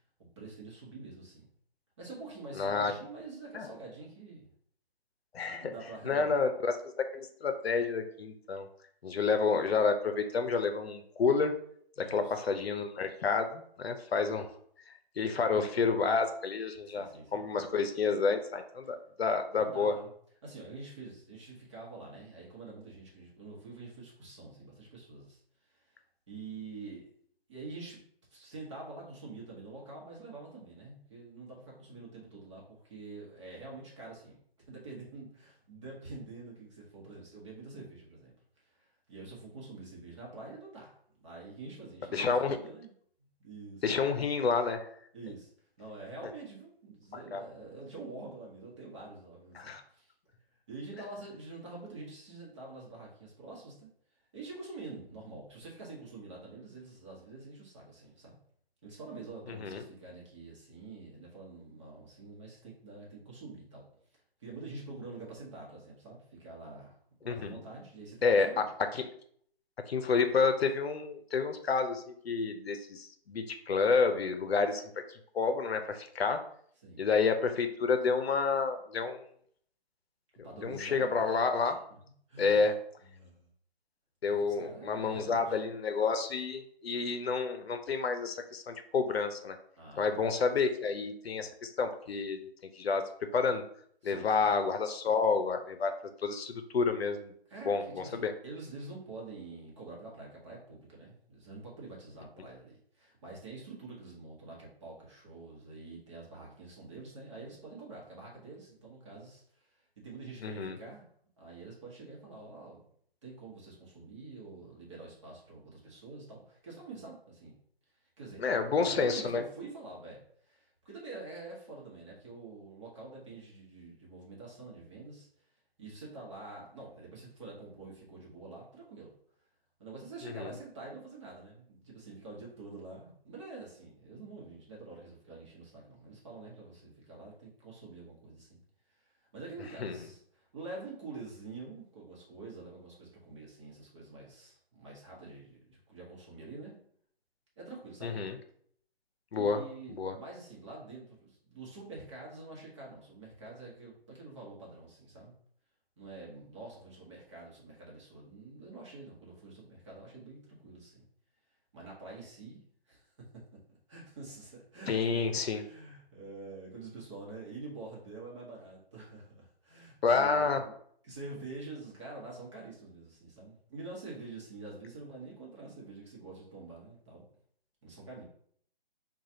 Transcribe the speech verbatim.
o preço dele subir mesmo assim. Vai ser um pouquinho mais salgadinho, ah, mas é aquele salgadinho que não, não, eu gosto daquela estratégia daqui, então. A gente leva, já aproveitamos, já levamos um cooler, daquela passadinha no mercado, né? Faz um aquele farofeiro básico ali, a gente sim, já sim, compra sim. umas coisinhas antes, ah, então dá, dá, dá boa. Uhum. Assim, ó, a gente fez, a gente ficava lá, né? Aí como era muita gente, quando eu fui, a gente foi discussão, assim, bastante pessoas. E, e aí a gente sentava lá, consumia também no local, mas levava também, né? Porque não dá pra ficar consumindo o tempo todo lá, porque é realmente caro, assim. Dependendo, dependendo do que, que você for, por exemplo, se eu bebo muita cerveja, por exemplo. E aí se eu for consumir cerveja na praia, não dá. Aí o que a gente fazia? A gente deixar um, né? Deixa um rim lá, né? Isso. Não, é realmente, viu? Eu tinha um órgão lá mesmo, eu tenho vários órgãos. Assim. E a gente, tava, a gente juntava muita gente, se sentava nas barraquinhas próximas, né? E a gente ia consumindo, normal. Se você ficar sem consumir lá também, às vezes, às vezes eles enchem o saco, assim, sabe? Eles falam mesmo, olha, pra uhum. vocês ficarem aqui assim, né, falando mal, assim, mas você tem que, dar, tem que consumir e tal. Porque muita gente procurando lugar pra sentar, por exemplo, sabe? Ficar lá uhum. à vontade. E aí você é, a, aqui, aqui em Floripa teve, um, teve uns casos, assim, que desses beach club, lugares, assim, pra que cobram, né, pra ficar. Sim. E daí a prefeitura deu uma, deu um, deu, deu um chega pra lá, lá, é... Deu uma mãozada ali no negócio e, e não, não tem mais essa questão de cobrança, né? Ah. Então é bom saber que aí tem essa questão, porque tem que já se preparando. Levar guarda-sol, levar toda a estrutura mesmo. É, bom, bom saber. Eles, eles não podem cobrar pela praia, porque a praia é pública, né? Eles não podem privatizar a praia ali. Mas tem a estrutura que eles montam lá, que é palca, shows, aí tem as barraquinhas que são deles, né? Aí eles podem cobrar, porque é a barraca deles, então no caso... E tem muita gente que uhum. quer ficar, aí eles podem chegar e falar, ó... Oh, tem como vocês consumir ou liberar o espaço para outras pessoas e tal. Questão mesmo, sabe? Assim, quer dizer, é, bom senso, eu, né? Eu fui falar, velho. Porque também é, é fora também, né? Porque o local depende de, de, de movimentação, de vendas. E se você tá lá... Não, depois você foi lá, comprou e ficou de boa lá, tranquilo. O negócio é você chegar uhum. lá, sentar e não fazer nada, né? Tipo assim, ficar o dia todo lá. Mas não é assim. Eles não vão, gente. Não é pra hora que eles vão ficar enchendo o saco, não. Eles falam, né? Pra você ficar lá, tem que consumir alguma coisa assim. Mas é que no caso... Leva um coolerzinho com algumas coisas, leva algumas coisas pra comer, assim, essas coisas mais, mais rápidas de, de, de consumir ali, né? É tranquilo, sabe? Uhum. Boa, e, boa. Mas assim, lá dentro, dos supermercados eu não achei caro, não. Supermercados é aquele valor padrão, assim, sabe? Não é, nossa, foi no supermercado, o supermercado é absurdo. Eu não achei, não. Quando eu fui no supermercado, eu achei bem tranquilo, assim. Mas na praia em si... sim, sim. É, como diz o pessoal, né? Ir em bordel é mais barato. Ah. Cervejas, cara, lá são caríssimas mesmo, assim, sabe? E não é cerveja, assim, às vezes você não vai nem encontrar uma cerveja que você gosta de tomar, né, e tal. Não são carinhos.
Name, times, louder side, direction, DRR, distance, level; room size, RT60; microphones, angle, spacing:
voice 1, 0.2-1.5 2.0-4.5 5.5-6.4 12.0-12.4 16.8-17.5 19.6-20.1 20.4-25.4 25.7-25.9 26.3-27.1 27.5-28.0 28.3-34.4 34.7-42.9 43.4-43.8 45.1-45.5 45.8-53.9 54.3-58.4 58.8-63.9 64.4-67.0 67.2-68.7 76.8-77.1 80.3-81.2 82.3-82.7 83.1-83.5 84.3-85.6 89.8-90.1 94.0-94.5 97.5-109.7 110.0-111.1 111.4-112.8 113.2-117.6 118.2-118.5 118.8-125.3 125.8-129.1 129.8-138.6 138.9-146.8 147.6-148.2 149.3-155.3 156.0-161.0 161.7-163.0 163.9-165.3 165.6-170.7 171.0-177.2 177.8-178.2, right 3 dB, 30° right, -4 dB, 1.0 m, -47 dB
voice 2, 2.6-2.9 3.5-3.7 5.3-5.7 6.0-8.7 9.0-11.5 12.1-14.5 14.9-19.9 42.1-42.6 43.8-44.9 47.1-47.4 49.5-49.8 59.6-59.8 67.3-67.6 68.2-68.6 68.9-69.1 69.9-74.8 75.1-76.4 77.0-79.2 80.6-81.8 82.4-82.7 84.2-89.6 90.0-92.4 92.7-93.6 94.0-95.9 96.2-97.3 97.7-98.3 110.4-110.8 118.4-119.4 130.2-130.5 139.8-140.0 148.0-148.4 149.3-149.6 150.0-150.1 164.9-165.6 170.0-170.6, left 4 dB, 80° left, 7 dB, 0.6 m, -29 dB
4.7 x 2.4 x 2.7 m, 0.63 s
hypercardioid pair, 160°, 30 cm